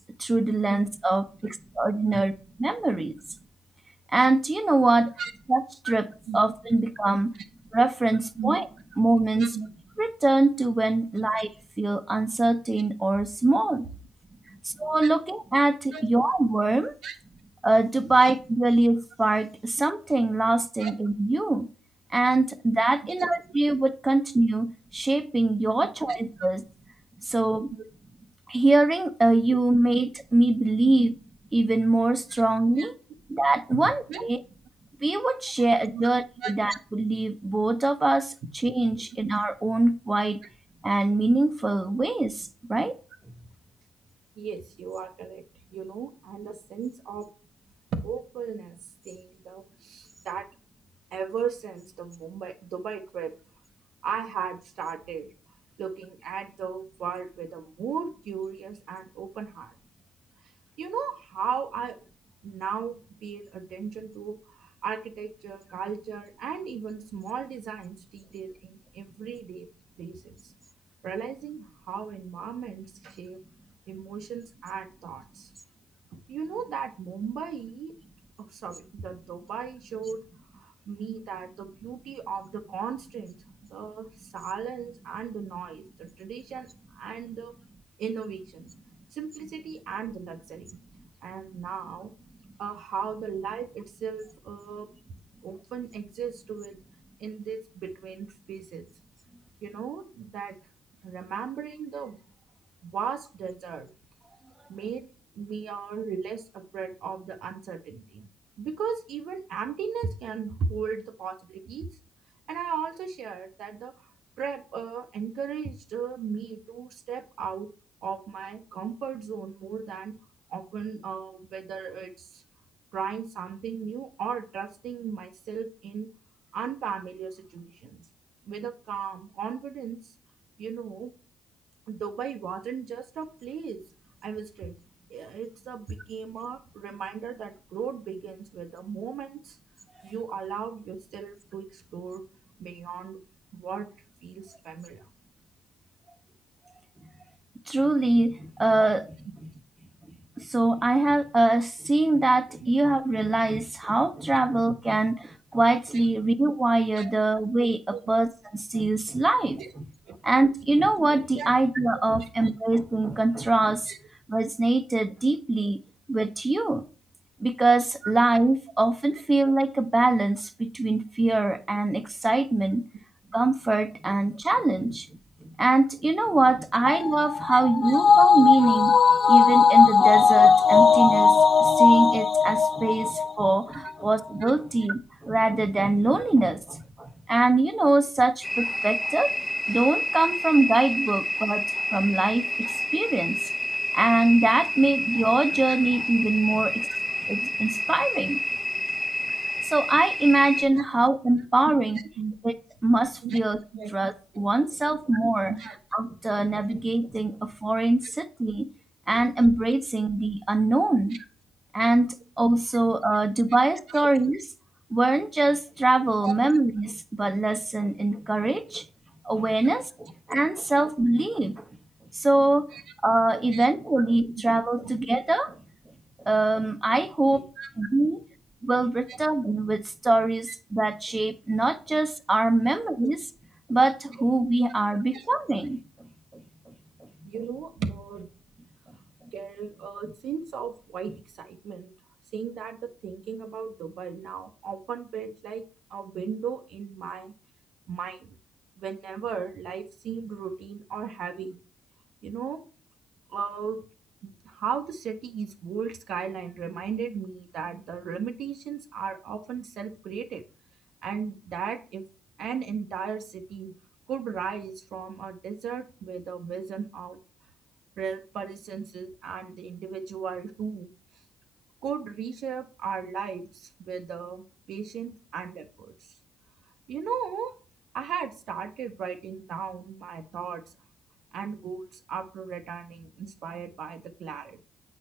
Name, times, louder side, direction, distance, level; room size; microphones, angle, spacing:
voice 1, 0.2-2.3 2.6-3.1 4.1-5.1 5.5-6.0 6.3-7.3 7.7-8.6 9.0-9.5 10.0-11.5 11.8-13.9 14.6-16.9 17.6-21.7 22.1-26.6 27.3-27.7 28.5-31.1 31.5-32.9 33.3-34.4 35.0-38.3 38.6-40.4 40.8-42.9 147.7-149.1 149.4-149.5 150.4-158.3 158.7-159.6 160.2-163.8 164.3-165.8 166.1-166.8 167.4-172.9 173.3-175.1 175.4-179.0 179.3-189.3 189.7-191.6 191.9-193.4 193.9-196.9 197.3-198.4 199.3-199.4 199.7-202.0 202.4-202.5 202.8-203.6 203.9-205.5 205.9-208.6 209.1-211.2 211.7-214.4 214.9-218.9 219.2-219.9 220.3-221.6 222.1-222.7 223.0-225.5 226.3-227.4 227.8-228.2 228.6-233.2 233.7-235.8, right 2 dB, 25° right, 0.8 m, -23 dB
voice 2, 9.3-9.7 11.1-11.2 15.0-15.1 15.9-16.0 17.0-17.2 18.2-18.3 20.8-20.9 23.2-23.3 26.1-26.5 32.8-32.9 33.7-34.2 35.9-36.5 44.4-45.4 45.7-47.3 47.9-48.8 49.0-50.5 51.1-53.3 54.0-55.3 55.8-59.7 60.8-62.0 62.4-69.7 70.0-70.5 71.0-73.4 73.9-75.5 76.1-77.9 78.4-80.2 80.5-83.4 83.7-84.1 84.3-86.7 86.9-87.5 88.0-88.7 89.1-90.8 91.2-92.1 92.6-94.9 95.4-96.8 97.2-98.9 99.6-100.6 101.0-102.2 102.8-103.9 104.7-105.1 105.4-108.3 108.6-111.9 112.5-114.1 114.4-117.7 118.0-120.2 120.5-122.4 122.9-126.1 126.5-128.0 128.5-130.0 130.6-131.1 131.9-133.8 134.2-134.7 135.1-139.6 140.0-142.2 142.6-143.2 143.5-143.9 144.2-145.0 151.0-151.1 152.6-152.7 154.3-154.4 155.9-156.1 157.0-157.1 157.9-158.0 159.6-159.7 160.0-160.2 161.4-161.5 162.1-162.5 163.9-164.0 168.0-168.1 174.9-175.0 177.5-177.6 177.9-178.0 184.4-184.5 195.6-195.8 200.8-200.9 201.3-201.7 202.2-202.3 203.2-203.4 203.7-203.9 204.8-205.0 205.5-205.7 208.0-208.1 209.1-209.2 213.1-213.2 213.9-214.1 216.2-216.3 218.7-218.8 220.7-220.8 222.7-222.8 223.5-223.7 224.8-224.9 227.3-227.7 229.1-229.2 233.0-233.1 235.1-235.2 237.2-238.3 239.3-241.1 241.4-241.9 242.3-245.6 245.9-247.3 247.9-248.4 248.8-251.6 252.2-252.6 253.3-253.8 254.2-260.4 261.0-262.0 262.4-263.7 264.1-267.2 268.0-270.9 271.8-275.9 276.9-277.5 277.9-280.6 281.3-284.6, right 7 dB, 70° right, 0.8 m, -36 dB
sound 1, 176.9-183.5 183.9-184.0, left 5 dB, 45° left, 0.3 m, -18 dB
sound 2, 188.4-200.7, left 1 dB, 10° left, 1.0 m, -29 dB
7.8 x 4.4 x 4.2 m
hypercardioid pair, 50°, 0 cm